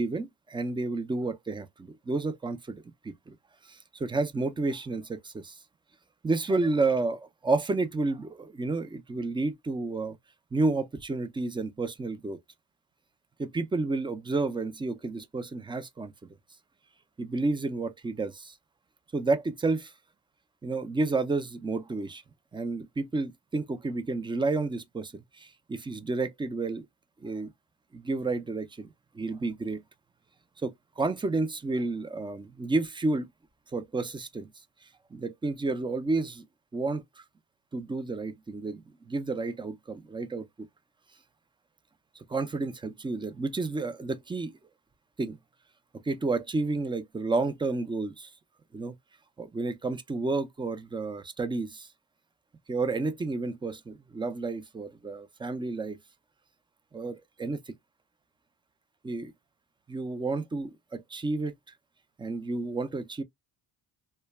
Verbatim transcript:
in, and they will do what they have to do. Those are confident people. So it has motivation and success. This will uh, often it will you know it will lead to uh, new opportunities and personal growth. Okay, people will observe and see, okay, this person has confidence. He believes in what he does. So that itself, you know, gives others motivation. And people think, okay, we can rely on this person. If he's directed well, uh, give right direction, he'll be great. So confidence will um, give fuel for persistence. That means you're always want to do the right thing, the, give the right outcome, right output. So confidence helps you with that, which is the the key thing, okay, to achieving like long term goals. You know, or when it comes to work or uh, studies, okay, or anything, even personal, love life or uh, family life or anything. You, you want to achieve it, and you want to achieve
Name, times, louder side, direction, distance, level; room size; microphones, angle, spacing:
voice 1, 0.0-3.4 3.6-5.6 6.2-10.2 10.5-12.4 13.4-16.1 17.2-18.6 19.1-19.9 20.6-22.2 22.5-26.9 27.2-27.5 27.9-29.8 30.6-33.3 33.7-34.5 35.1-36.5 36.7-37.0 37.7-38.8 39.1-40.5 42.2-44.5 45.2-45.4 46.1-48.3 48.7-48.9 49.4-51.9 52.7-56.0 56.9-57.7 59.0-59.3 59.9-61.5 62.2-63.2, right 3 dB, 10° right, 0.3 m, -31 dB
2.2 x 2.1 x 3.3 m
supercardioid pair, 70°, 49 cm